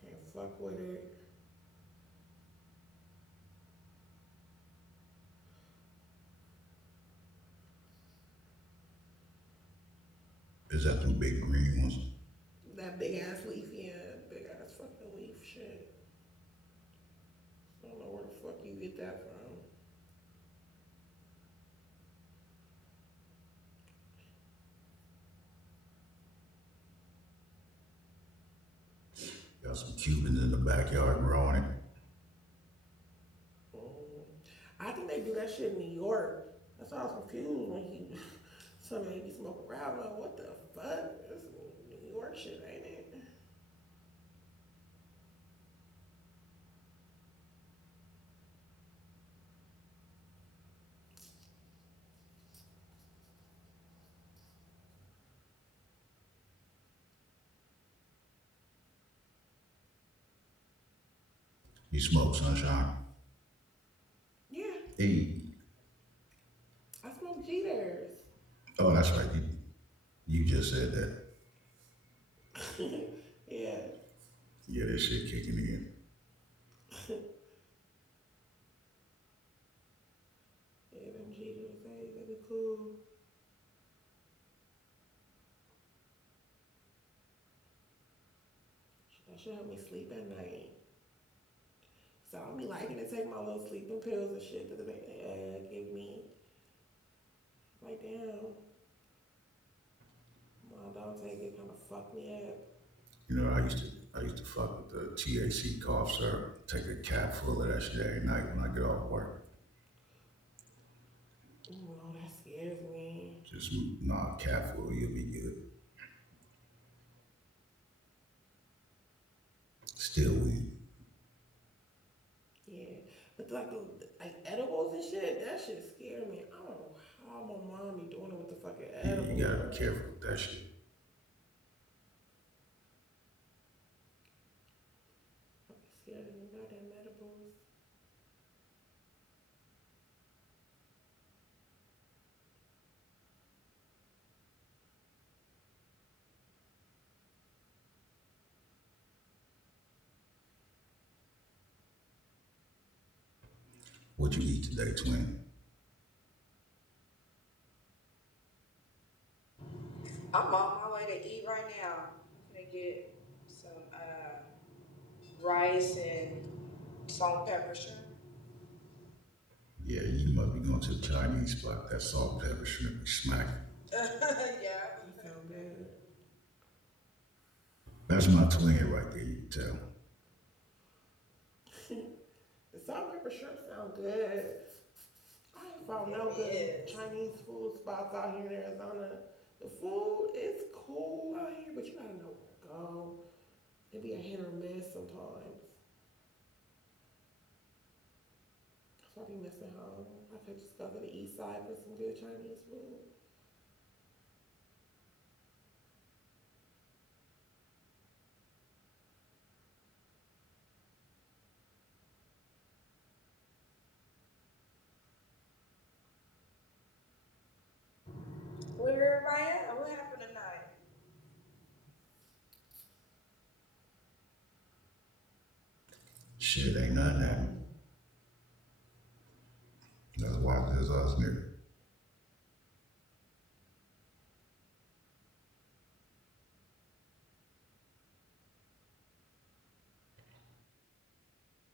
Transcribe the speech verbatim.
and fuck with it. Is that them big green ones? That big ass leaf, yeah, big ass fucking leaf shit. I don't know where the fuck you get that from. Got some Cubans in the backyard growing it. Mm. I think they do that shit in New York. That's why I was confused when he, somebody be smoking around. Like, what the fuck? That's New York shit, ain't it? You smoke, Sunshine? Yeah. Hey. I smoke G-Dares. Oh, that's right. You, you just said that. Yeah. Yeah, this shit kicking in. Yeah, them G-Dares, they, they be cool. That should help me sleep at night. So I'll be liking to take my little sleeping pills and shit that they uh, give me. Like, damn. My dog take it kind of fucked me up. You know, I used to I used to fuck with the T H C cough syrup. Take a cap full of that shit every night when I get off work. Oh, that scares me. Just nah, cap full, you'll be good. Still weed. Yeah, but like the like edibles and shit, that shit scared me. I don't know how my mom be doing it with the fucking edibles. Yeah, you gotta be careful with that shit. I'm scared of them goddamn edibles. What you eat today, twin? I'm on my way to eat right now. I'm gonna get some uh, rice and salt and pepper shrimp. Yeah, you must be going to the Chinese spot. That salt and pepper shrimp is smacking. Yeah. You sound good. That's my twin right there, you can tell. The salt and pepper shrimp sound good. I ain't found no good Chinese food spots out here in Arizona. The food is cool out here, but you gotta know where to go. It be a hit or miss sometimes. So I be missing home. I could just go to the east side for some good Chinese food. Where am I at? What happened tonight? Shit, ain't nothing happening. That's why there's us nigga.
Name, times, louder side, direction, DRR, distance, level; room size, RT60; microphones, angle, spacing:
voice 1, 0.0-10.7 12.5-21.8 22.1-23.5 24.0-27.6 27.9-29.8 32.1-32.2 32.5-32.6 32.9-44.6 44.9-46.1 46.5-49.2 49.5-55.0 64.5-64.8 67.0-68.1 72.5-73.9 76.9-77.2 80.9-82.9 89.1-90.7 92.3-96.2 97.8-98.7 100.6-102.6 111.7-113.4 122.7-129.9 136.1-137.4 175.0-175.9 181.7-182.1 182.7-189.2 189.6-193.3 193.9-195.5 199.0-203.0 222.7-222.8 227.0-227.7, right 1 dB, ahead, -1 dB, 7.4 m, -45 dB
voice 2, 10.7-12.0 29.2-31.6 61.9-62.9 65.0-65.5 68.8-69.4 70.3-71.1 74.7-75.8 103.3-106.4 106.7-109.3 113.4-115.5 116.0-116.1 120.0-120.6 129.0-130.6 154.2-155.3 169.8-173.5 178.0-179.8 226.4-227.5 230.1-231.4, right 1 dB, 65° right, 4 dB, 4.7 m, -31 dB
voice 3, 159.6-162.0 162.3-163.0 163.3-169.1 173.9-175.7 186.1-186.8 218.1-220.7, left 2 dB, 30° left, 3 dB, 3.7 m, -36 dB
25.0 x 20.5 x 2.6 m, 0.64 s
head